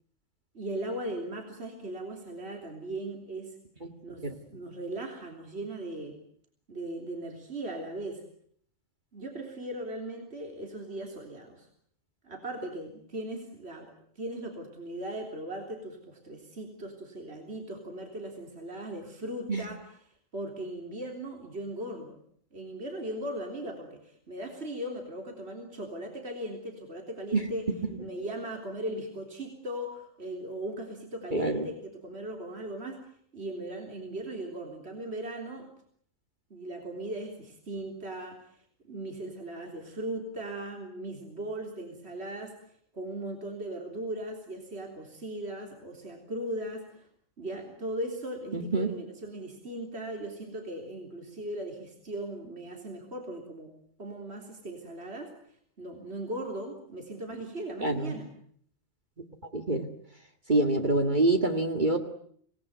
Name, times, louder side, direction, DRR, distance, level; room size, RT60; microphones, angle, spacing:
voice 1, 0.5-3.6 4.0-6.2 6.7-8.2 9.1-11.7 12.2-20.0 20.3-22.2 22.5-27.7 28.0-31.8 32.0-33.1 33.3-35.7 36.5-38.5 38.9-42.6 42.9-47.1 47.4-53.7 54.0-55.3 55.8-58.3, right 1 dB, 50° right, 2 dB, 3.9 m, -38 dB
voice 2, 31.3-31.6 48.5-48.9 57.8-58.2 59.5-59.9 60.5-62.0, right 2 dB, 35° right, 4 dB, 2.1 m, -26 dB
26.0 x 19.0 x 9.3 m, 0.63 s
omnidirectional pair, 1.4 m